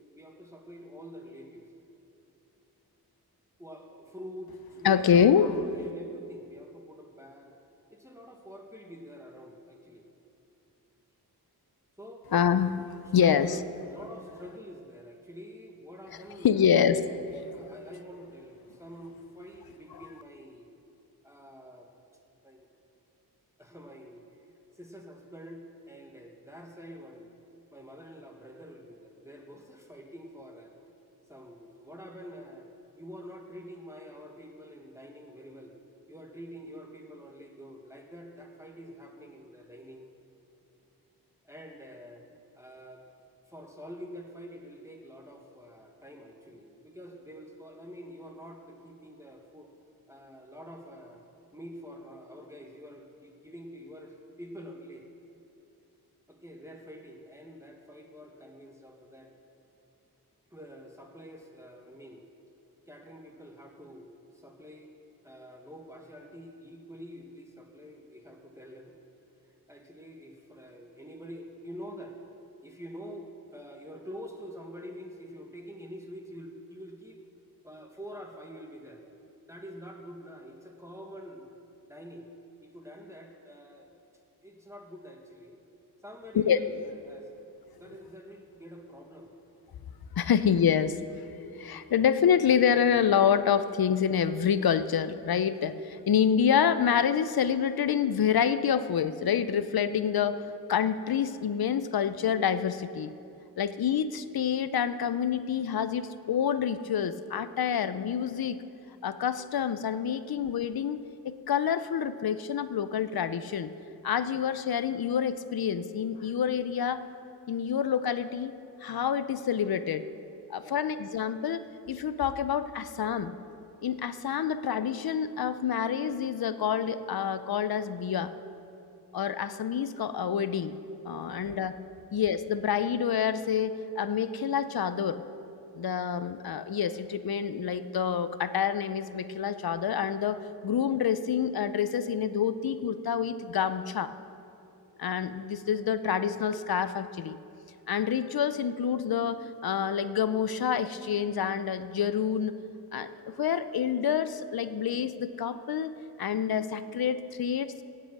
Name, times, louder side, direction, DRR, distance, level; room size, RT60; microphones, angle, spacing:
voice 1, 0.1-1.7 3.6-5.2 5.6-7.6 7.9-10.1 12.0-12.3 13.2-16.8 17.5-20.7 21.2-21.9 22.4-22.7 23.6-24.2 24.7-27.3 27.7-30.7 31.3-32.7 32.9-35.7 36.1-40.1 41.4-42.3 42.5-43.1 43.5-49.7 50.1-51.2 51.5-55.1 56.3-59.3 60.5-62.2 62.9-64.1 64.3-64.9 65.2-68.9 69.7-72.2 72.6-77.2 77.6-79.0 79.5-81.5 81.9-82.3 82.6-83.9 84.4-85.6 86.0-87.3 87.8-89.3 90.2-90.3 120.6-120.8 131.3-131.7, equal, 5° right, 0 dB, 1.4 m, -46 dB
voice 2, 4.8-5.6 12.3-13.6 16.4-17.0 17.3-17.4 86.3-86.6 90.1-91.0 91.3-100.4 100.7-103.1 103.6-108.6 109.0-113.7 114.0-117.0 117.5-118.5 118.8-120.0 120.5-121.6 121.9-123.4 123.8-128.3 129.1-130.8 131.0-131.7 132.1-135.2 135.7-144.1 145.0-147.4 147.9-152.6 152.9-155.9 156.2-157.8, left 8 dB, 65° left, 13 dB, 0.6 m, -27 dB
17.0 x 7.8 x 6.0 m, 2.7 s
cardioid pair, 65°, 39 cm